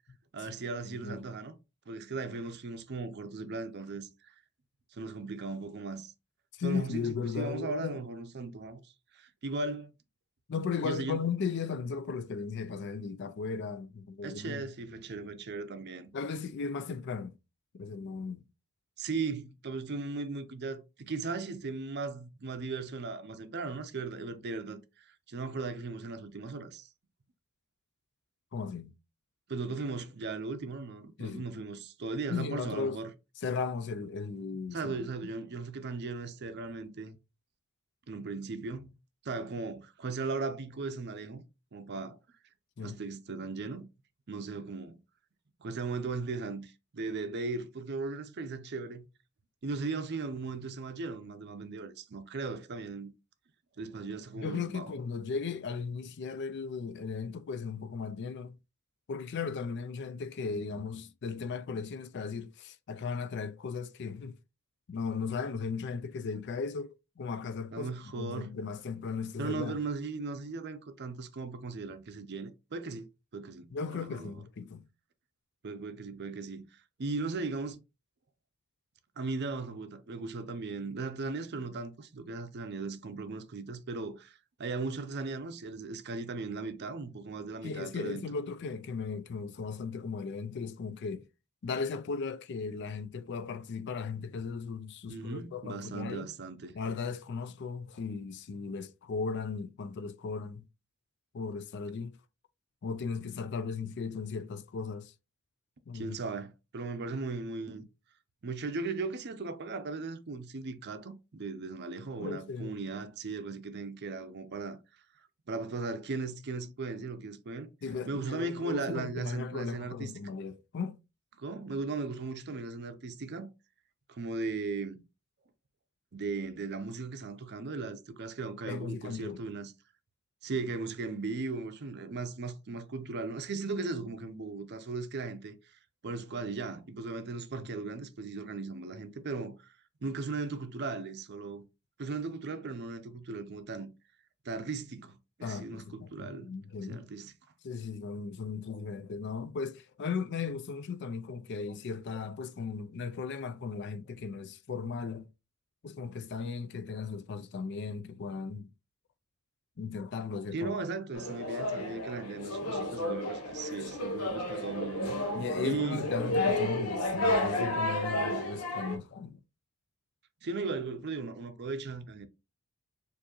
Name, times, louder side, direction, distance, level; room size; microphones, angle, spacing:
voice 1, 0.3-1.5 1.9-4.3 4.9-6.1 6.6-9.9 10.8-11.2 14.2-16.1 19.0-26.9 29.5-33.1 34.7-37.2 38.1-38.9 39.2-41.4 41.7-42.2 42.8-43.9 44.3-45.0 45.6-49.1 49.6-53.1 53.8-54.9 67.7-68.5 69.4-73.1 73.3-74.4 75.6-77.8 79.2-88.2 95.1-96.7 105.9-107.8 108.4-114.8 115.5-117.7 118.1-120.1 121.4-123.5 124.1-125.0 126.1-129.7 130.4-139.7 140.0-141.6 142.0-143.9 144.4-146.5 146.8-147.3 160.5-165.2 165.6-166.1 170.4-172.3, right 3 dB, 50° right, 0.5 m, -37 dB
voice 2, 0.8-1.2 6.6-8.0 10.5-14.7 16.1-17.3 17.7-18.4 28.5-28.9 31.2-31.5 32.3-33.0 33.4-35.1 42.8-43.0 54.3-58.6 59.1-64.3 64.9-69.8 73.7-74.8 87.6-91.3 91.6-96.3 96.7-100.7 101.3-102.2 102.8-105.1 105.9-106.2 112.2-112.7 117.8-121.0 128.7-129.4 137.6-137.7 145.4-147.1 147.6-155.3 155.8-158.7 159.8-160.7 165.3-169.4, left 5 dB, 55° left, 0.4 m, -36 dB
sound 1, 161.1-169.0, left 1 dB, 90° left, 0.8 m, -32 dB
4.6 x 2.6 x 2.9 m
head